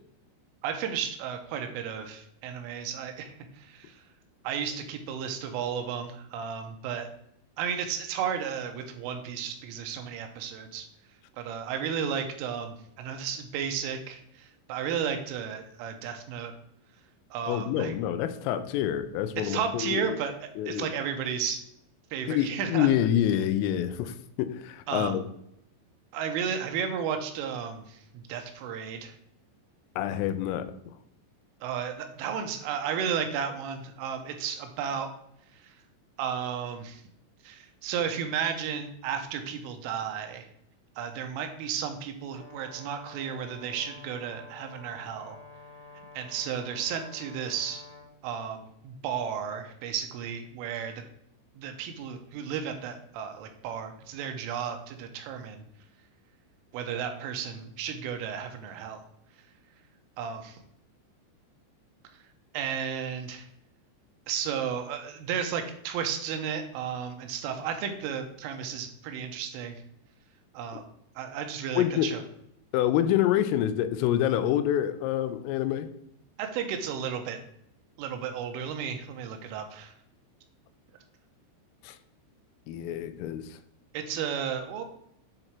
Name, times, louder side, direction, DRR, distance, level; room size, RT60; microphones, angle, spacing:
voice 1, 0.6-4.0 4.4-7.1 7.6-10.9 11.4-16.5 17.3-17.9 19.4-20.3 20.7-21.6 22.1-22.9 24.9-25.2 26.1-29.1 31.6-35.1 35.6-35.7 36.2-37.0 37.4-40.5 41.0-45.4 46.1-47.8 48.2-51.0 51.6-55.6 56.7-59.0 60.2-60.6 62.5-63.5 64.3-69.8 70.5-70.8 71.2-72.2 76.4-77.4 78.0-79.9 83.9-84.8, right 7 dB, 80° right, 6 dB, 3.3 m, -33 dB
voice 2, 17.5-20.1 20.6-20.9 22.3-25.2 30.0-30.7 71.8-72.1 72.7-75.9 81.8-82.0 82.7-83.6, left 11 dB, 90° left, 11 dB, 3.2 m, -27 dB
Brass instrument, 42.3-48.1, left 3 dB, 55° left, 2.2 m, -49 dB
8.7 x 3.9 x 4.5 m, 0.74 s
omnidirectional pair, 5.8 m